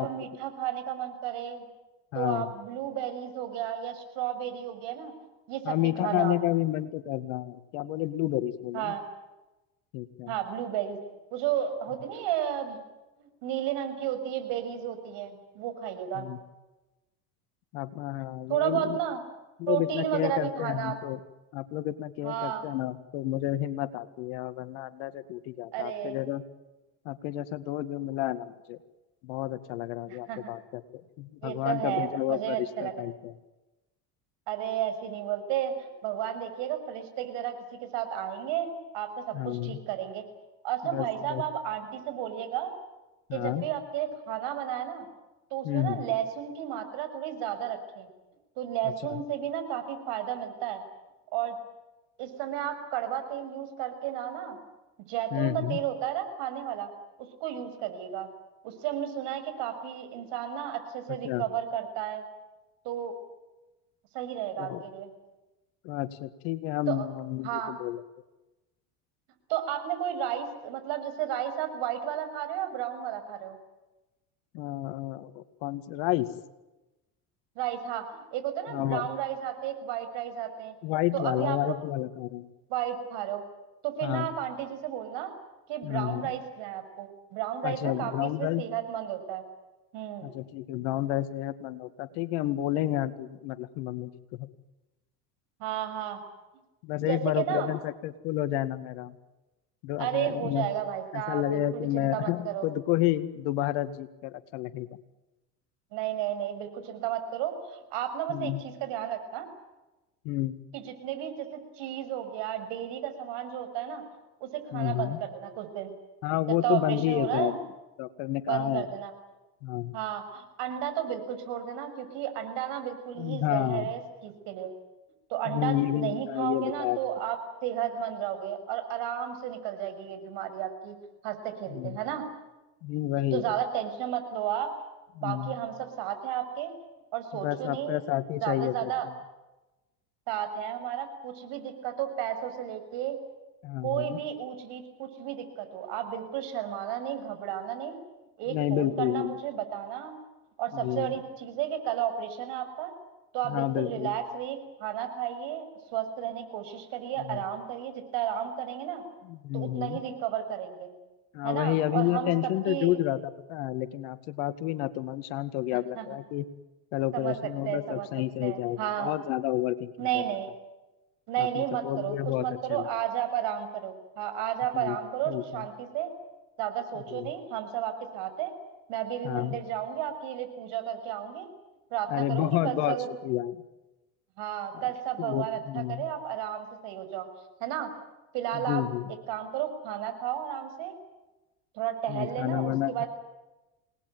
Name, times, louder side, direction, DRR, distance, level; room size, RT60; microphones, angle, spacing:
voice 1, 0.0-1.6 2.1-5.1 5.5-6.3 8.7-9.0 10.3-11.0 11.3-12.8 13.2-16.3 18.5-19.2 19.7-21.0 22.2-22.6 25.7-26.2 30.1-30.5 31.4-32.9 34.5-40.2 40.6-42.7 43.3-45.1 45.5-48.1 48.6-50.8 51.3-51.6 52.2-54.6 55.1-56.9 57.2-58.3 58.6-62.2 62.8-63.1 64.1-65.1 66.9-67.1 67.4-67.8 69.5-73.6 77.5-80.7 81.1-81.7 82.7-83.4 83.8-85.3 85.7-89.4 89.9-90.3 95.6-96.2 97.0-97.7 100.0-102.7 105.9-109.5 110.7-114.0 114.4-115.9 116.6-117.6 118.5-119.1 119.9-124.7 125.3-131.0 131.2-132.3 133.3-134.7 135.2-136.7 137.1-138.0 138.4-139.1 140.3-143.2 143.8-148.0 148.4-150.1 150.6-152.9 153.3-155.6 155.9-159.0 159.5-160.9 161.4-163.0 165.9-166.1 167.1-167.3 167.6-168.1 168.4-169.1 170.0-170.5 171.3-176.1 176.6-178.5 178.9-181.5 181.9-183.1 184.4-187.3 187.6-187.9 188.3-188.8 189.3-190.9 191.7-193.1, right 11 dB, 60° right, 8 dB, 6.4 m, -33 dB
voice 2, 2.1-2.5 5.6-9.0 9.9-10.3 16.2-16.4 17.7-19.0 19.6-21.2 21.5-26.4 27.1-28.8 29.2-30.8 31.2-33.3 39.3-39.8 40.8-41.5 43.3-43.7 45.6-46.0 48.8-49.2 55.3-55.8 61.2-61.4 64.6-64.8 65.8-68.0 74.5-76.3 78.7-79.1 80.8-82.5 84.0-84.3 85.8-86.3 87.6-88.6 90.2-94.1 94.4-94.5 96.8-99.2 99.8-100.7 101.1-105.0 108.3-108.6 110.2-110.6 114.7-115.2 116.2-117.6 118.0-118.9 119.6-119.9 123.2-123.9 125.5-127.2 131.7-132.0 132.8-133.5 135.1-135.6 137.3-139.1 143.6-144.2 148.5-149.4 150.7-151.1 153.4-154.1 157.2-157.4 159.2-160.0 161.3-166.4 166.9-170.2 171.4-172.9 174.7-175.0 175.3-175.6 177.1-177.3 179.2-179.6 182.1-183.5 184.7-184.9 185.2-186.0 188.5-189.1 192.1-193.1, left 15 dB, 65° left, 12 dB, 2.1 m, -30 dB
28.5 x 20.0 x 9.3 m, 1.1 s
hypercardioid pair, 85°, 47 cm